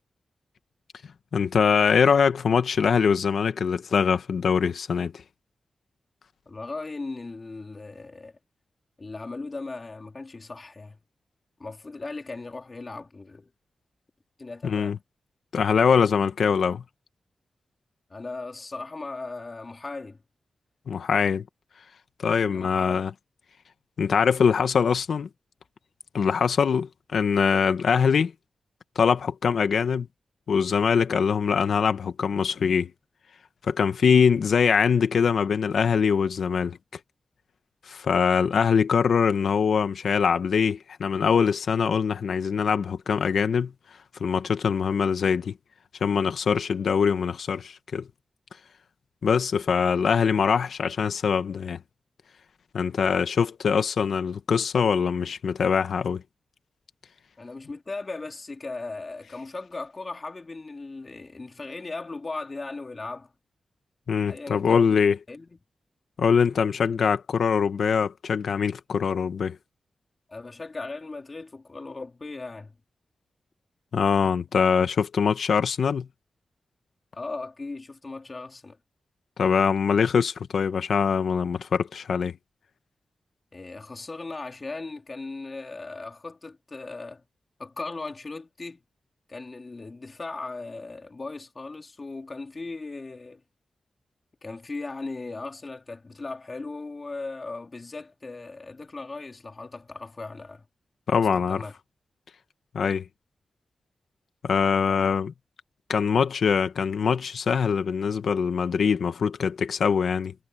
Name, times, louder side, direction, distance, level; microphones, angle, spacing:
voice 1, 1.3-5.2 14.6-15.0 15.5-16.8 20.9-21.4 22.2-23.1 24.0-25.3 26.1-28.3 28.9-30.1 30.5-32.9 33.6-36.8 37.9-43.7 44.2-45.5 46.0-48.1 49.2-51.8 52.7-56.2 64.1-65.2 66.2-69.6 73.9-76.1 79.4-82.3 101.1-101.6 102.7-103.0 104.4-105.3 105.9-110.3, left 6 dB, 80° left, 1.4 m, -23 dB
voice 2, 6.5-8.4 9.0-11.0 11.6-13.5 14.4-15.0 18.1-20.2 22.5-23.1 57.4-63.3 64.3-64.8 65.3-65.6 70.3-72.7 77.1-78.8 83.5-87.2 87.6-88.8 89.3-93.4 94.4-100.6 101.2-101.7 104.6-105.1, left 3 dB, 35° left, 3.3 m, -37 dB
cardioid pair, 80°, 0 cm